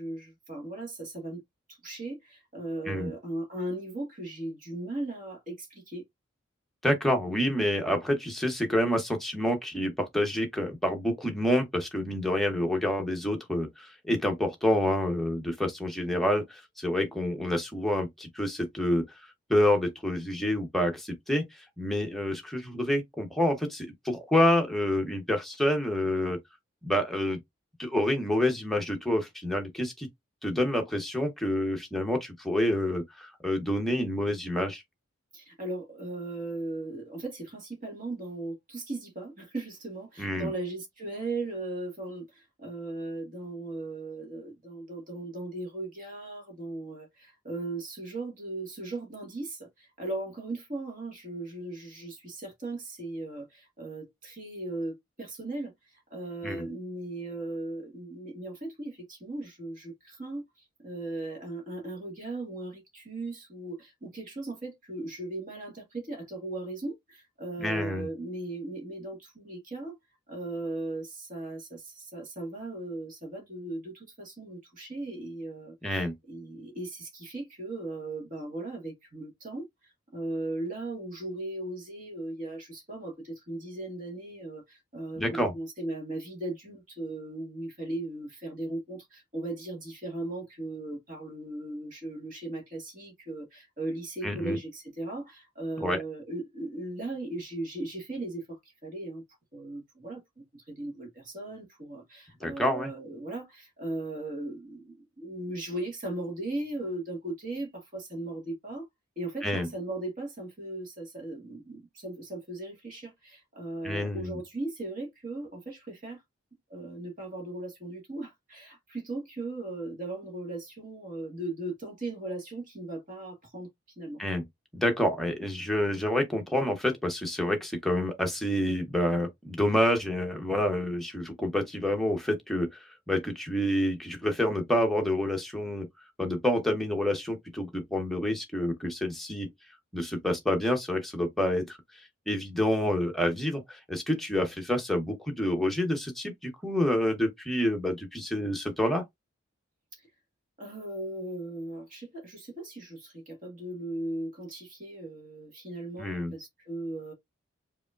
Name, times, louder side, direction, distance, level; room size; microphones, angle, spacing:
voice 1, 0.0-1.4 1.8-6.0 35.3-60.5 60.8-69.9 70.3-99.2 99.5-100.2 100.5-108.9 109.1-116.2 116.7-123.7 124.0-124.2 149.9-150.0 150.6-157.1, right 2 dB, 40° right, 1.7 m, -37 dB
voice 2, 6.8-19.0 19.5-26.4 26.8-27.4 27.8-30.1 30.4-34.8 40.2-40.5 56.4-56.7 67.6-68.1 75.8-76.1 85.2-85.5 94.2-94.6 95.8-96.0 102.4-102.9 109.4-109.7 113.8-114.3 124.2-124.4 124.7-135.9 136.2-139.5 139.9-141.8 142.3-149.1 156.0-156.3, left 1 dB, ahead, 0.9 m, -28 dB
4.9 x 3.0 x 2.5 m
head